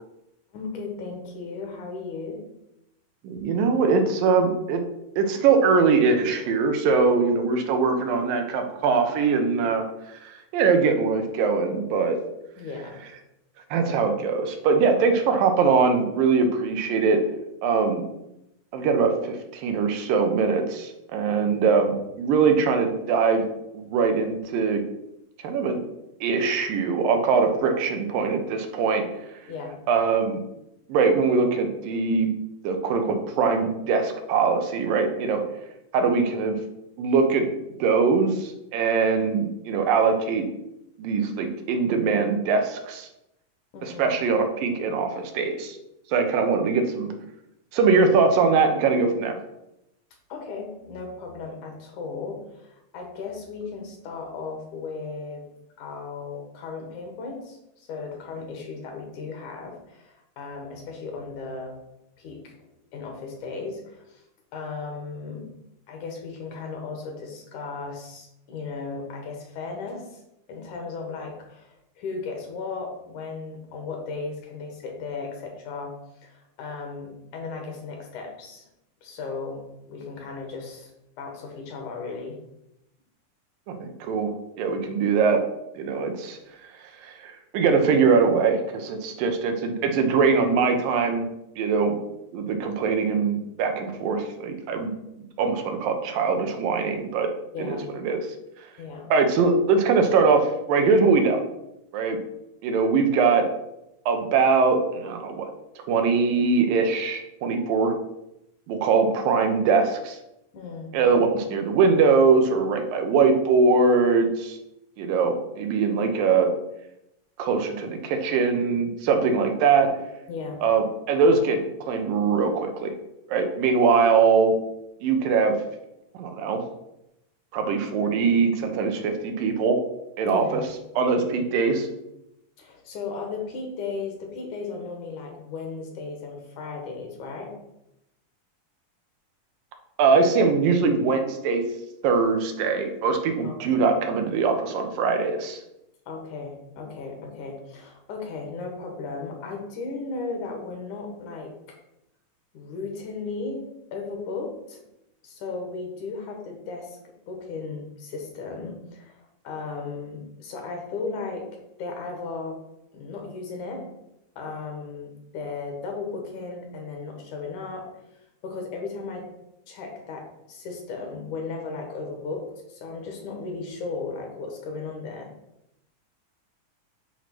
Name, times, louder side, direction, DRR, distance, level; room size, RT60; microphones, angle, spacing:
voice 1, 0.5-2.4 12.6-13.0 21.2-21.6 29.5-29.8 43.7-44.0 50.3-55.5 55.8-61.8 62.2-62.5 62.9-64.2 64.5-65.5 65.9-70.2 70.5-78.7 79.0-80.9 81.2-82.4 97.5-97.9 98.8-99.1 110.5-110.9 120.3-120.6 130.3-130.6 132.6-137.5 143.4-143.9 146.1-151.5 152.5-153.6 153.9-154.8 155.2-157.0 157.3-161.5 161.8-162.6 162.9-163.9 164.4-167.9 168.4-169.3 169.7-175.3, left 4 dB, 65° left, 2 dB, 2.6 m, -35 dB
voice 2, 3.2-4.8 5.2-12.2 13.7-17.2 17.6-18.0 18.7-23.4 23.7-24.8 25.4-25.8 26.2-29.1 29.9-30.4 30.9-32.3 32.6-35.4 35.9-36.6 37.0-37.5 37.8-40.4 41.0-43.1 43.8-45.8 46.1-47.1 47.7-49.4 83.7-85.4 85.8-86.4 87.0-91.3 91.6-92.0 92.3-94.9 95.4-97.3 97.6-98.2 99.1-101.4 101.9-102.2 102.6-103.5 104.1-105.5 105.9-107.9 108.7-110.2 110.9-114.6 115.0-116.5 117.4-119.9 120.6-122.9 123.3-124.6 125.0-125.6 126.1-126.6 127.5-129.8 130.2-130.6 131.0-131.9 140.0-141.6 142.0-145.6, right 5 dB, 85° right, 5 dB, 2.7 m, -22 dB
8.7 x 3.1 x 6.0 m, 0.85 s
omnidirectional pair, 3.9 m